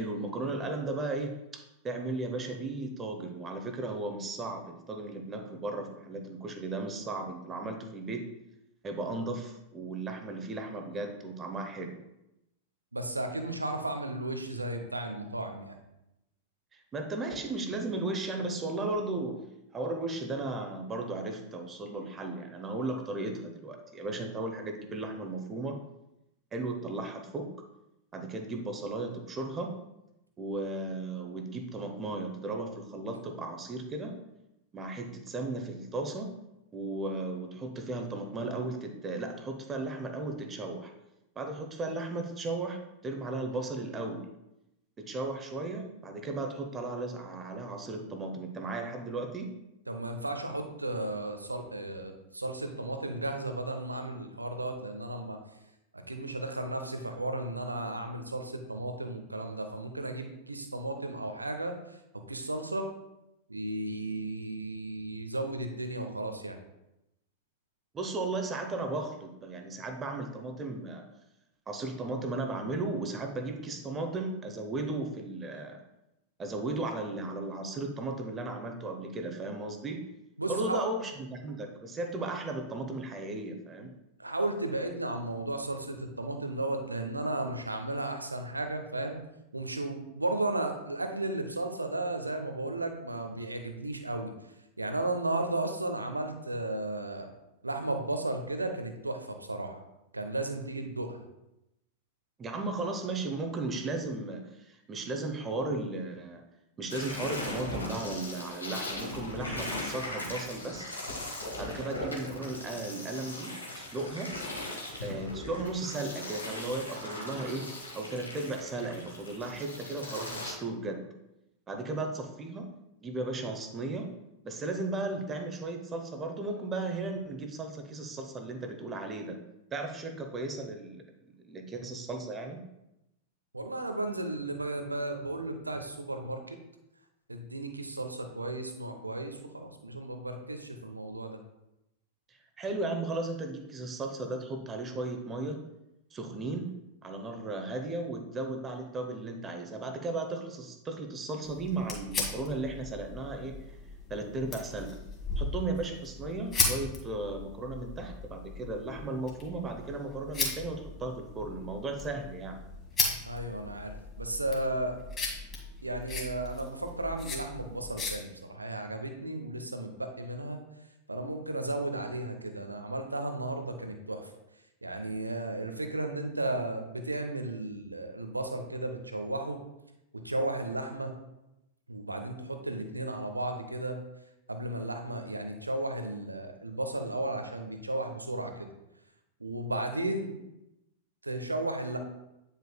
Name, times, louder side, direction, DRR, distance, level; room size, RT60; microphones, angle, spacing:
voice 1, 0.0-8.3 8.8-12.0 16.7-19.4 19.7-25.8 26.5-27.5 28.1-29.8 30.4-34.2 34.7-36.3 36.7-40.9 41.4-44.3 45.0-49.5 67.9-71.0 71.7-75.8 76.4-80.0 80.5-83.9 102.4-106.4 106.8-111.0 111.6-114.3 115.0-121.1 121.7-122.7 123.0-124.1 124.4-129.4 129.7-132.6 142.3-145.6 146.1-146.7 147.0-153.6 154.1-155.0 155.4-162.6, right 2 dB, 20° right, 4 dB, 0.8 m, -35 dB
voice 2, 12.9-15.8 49.9-55.4 55.9-62.0 62.3-62.9 63.5-66.6 80.4-80.8 84.2-89.2 89.5-94.3 94.8-97.3 97.6-99.8 100.1-101.2 133.5-136.6 137.3-141.4 163.3-165.0 165.8-170.6 171.1-174.3 174.8-179.6 180.2-181.1 181.9-184.0 184.5-188.7 189.4-190.3 191.2-192.0, right 2 dB, 80° right, 6 dB, 0.7 m, -34 dB
sound 1, 106.9-120.5, left 1 dB, 80° left, 1.4 m, -39 dB
sound 2, 151.4-168.1, left 3 dB, 25° left, 1.7 m, -37 dB
9.0 x 5.3 x 2.2 m, 0.89 s
figure-of-eight pair, 90°, 0 cm